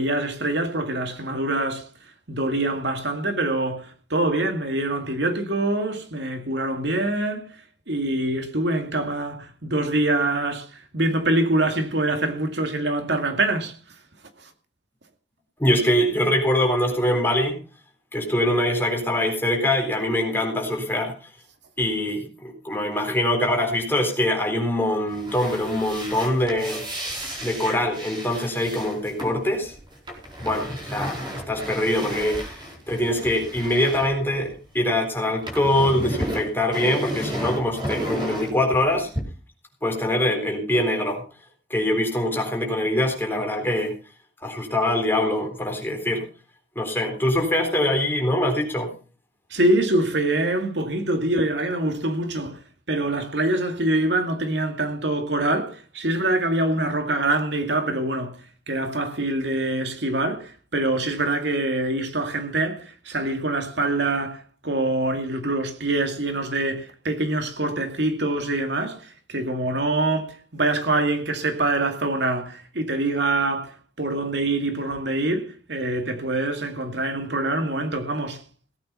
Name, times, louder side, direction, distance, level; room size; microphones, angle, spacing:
voice 1, 0.0-1.9 2.3-7.5 7.9-13.7 49.5-52.6 52.9-58.4 58.7-78.4, right 2 dB, 70° right, 2.3 m, -25 dB
voice 2, 15.6-17.6 18.1-21.1 21.8-26.8 27.4-29.7 30.4-32.4 32.9-39.1 39.8-41.2 41.7-44.0 44.4-46.3 46.8-48.9, left 1 dB, 10° left, 4.0 m, -23 dB
sound 1, 25.1-34.9 35.1-39.2, equal, 25° right, 4.5 m, -33 dB
17.5 x 9.1 x 5.6 m
head